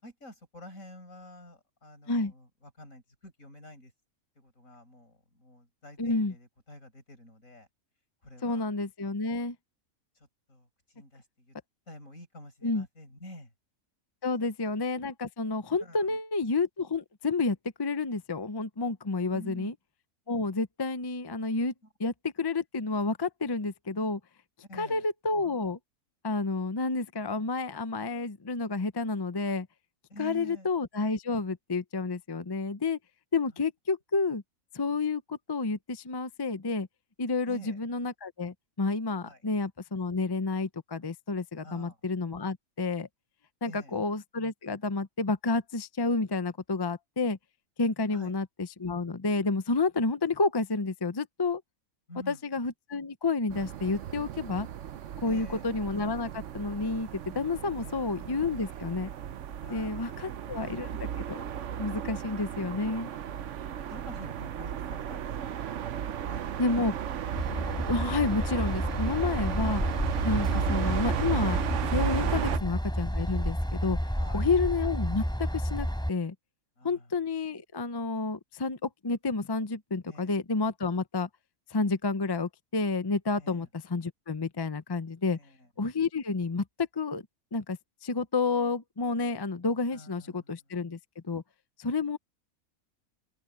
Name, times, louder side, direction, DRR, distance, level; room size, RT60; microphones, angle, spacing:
voice 1, 0.0-3.9 4.4-7.7 8.2-8.7 10.2-11.6 11.9-13.5 15.8-16.2 19.3-19.7 24.6-25.1 30.1-30.7 37.5-37.8 39.3-39.4 41.6-42.0 43.6-44.0 48.1-48.3 52.1-52.4 55.2-55.7 57.8-58.1 59.6-60.5 63.2-63.5 63.8-65.5 66.1-66.7 67.2-67.4 70.4-70.7 72.4-72.7 74.1-74.5 76.8-77.1 80.1-80.3 83.4-83.7 85.3-85.7 89.9-90.6, left 1 dB, 65° left, 6.9 m, -49 dB
voice 2, 6.0-6.3 8.4-9.6 12.6-12.8 14.2-19.7 20.3-21.7 22.0-24.2 24.7-25.8 26.2-29.7 30.2-33.0 33.3-34.4 34.7-36.9 37.2-43.1 43.6-47.4 47.8-51.6 52.3-54.7 55.2-59.1 59.7-61.0 61.3-61.4 61.8-63.1 66.6-66.9 67.9-69.8 70.2-71.6 71.9-74.0 74.3-76.3 76.8-81.3 81.7-85.4 85.8-87.2 87.5-91.0 91.2-91.4 91.8-92.2, left 3 dB, 25° left, 0.5 m, -30 dB
sound 1, 53.5-72.6, right 9 dB, 60° right, 1.0 m, -34 dB
Train / Engine, 67.4-76.1, equal, 5° left, 4.5 m, -31 dB
open air
omnidirectional pair, 1.5 m